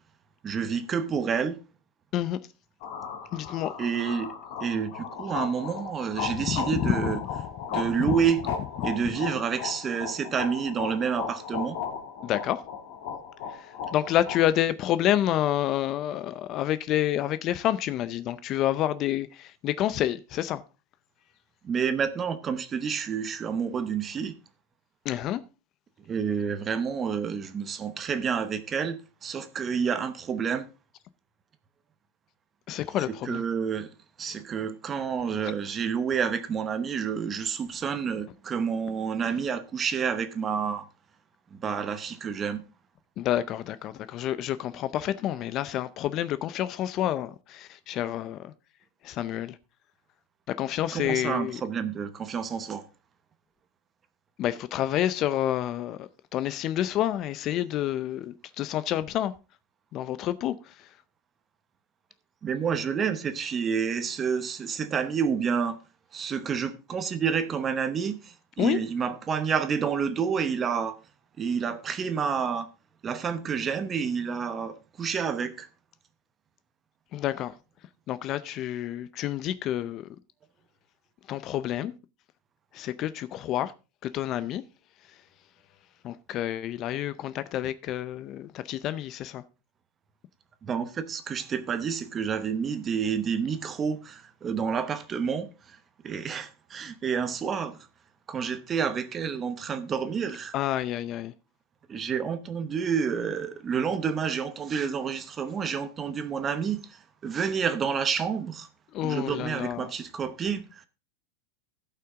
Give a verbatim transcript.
Je vis que pour elle. Mmh. Dites-moi. Et, et du coup, à un moment, euh, j'ai décidé de, de louer et de vivre avec ce- cet ami dans le même appartement. D'accord. Donc là, tu as des problèmes euh, avec les, avec les femmes, tu m'as dit. Donc tu veux avoir des, des conseils, c'est ça? Mais maintenant, comme je te dis, je suis, je suis amoureux d'une fille Mhm. et vraiment, euh, je me sens très bien avec elle. Sauf qu'il y a un problème, C'est quoi le c'est problème? que, c'est que quand je- j'ai loué avec mon ami, je, je soupçonne que mon ami a couché avec ma, bah, la fille que j'aime. D'accord, d'accord, d'accord. Je, je comprends parfaitement, mais là, c'est un problème de confiance en soi, hein, cher euh, Samuel. La confiance Comment ça, un est... problème de confiance en soi? Bah, il faut travailler sur euh, ton estime de soi, et essayer de, de te sentir bien dans votre peau. Mais moi, je l'aime, cette fille, et ce, ce- cet ami, ou bien ce que je considérais comme un ami, il, Oui, il m'a poignardé dans le dos et il a, et il a pris ma, la femme que j'aime et il a couché avec. d'accord. Donc là, tu, tu me dis que ton problème, c'est que tu crois que ton ami, donc euh, il a eu contact avec euh, ta petite amie, c'est ça? Ben, en fait, ce que je t'ai pas dit, c'est que j'avais mis des, des micros euh, dans l'appartement et, et un soir, quand j'étais avec elle en train de dormir, Aïe, aïe, aïe. j'ai entendu, euh, le lendemain, j'ai entendu les enregistrements et j'ai entendu mon ami venir dans la chambre où je Oh là dormais avec ma là. petite copine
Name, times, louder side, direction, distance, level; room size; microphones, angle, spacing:
voice 1, 0.4-1.6 3.8-4.3 4.6-7.2 7.7-8.4 8.8-11.8 21.6-24.3 26.1-30.7 33.2-33.9 34.2-40.8 41.5-42.6 50.9-52.8 62.4-65.8 66.1-71.0 71.4-72.7 73.0-75.7 90.6-95.8 96.0-97.9 98.3-100.5 101.9-108.7 109.0-110.9, right 6 dB, 20° right, 0.9 m, -29 dB
sound 1, 2.8-14.4, left 7 dB, 60° left, 2.6 m, -36 dB
voice 2, 3.3-3.7 6.4-7.1 8.0-8.2 8.8-8.9 12.2-12.6 13.9-20.6 25.1-25.4 32.7-33.4 43.2-48.5 49.0-49.6 50.6-51.6 54.4-59.3 59.9-60.7 68.6-68.8 77.1-77.5 78.1-80.1 81.3-81.9 82.7-83.7 84.0-84.6 86.0-89.4 100.5-101.3 108.9-109.9, left 12 dB, 35° left, 0.5 m, -28 dB
16.5 x 5.7 x 3.6 m
supercardioid pair, 150°, 0 cm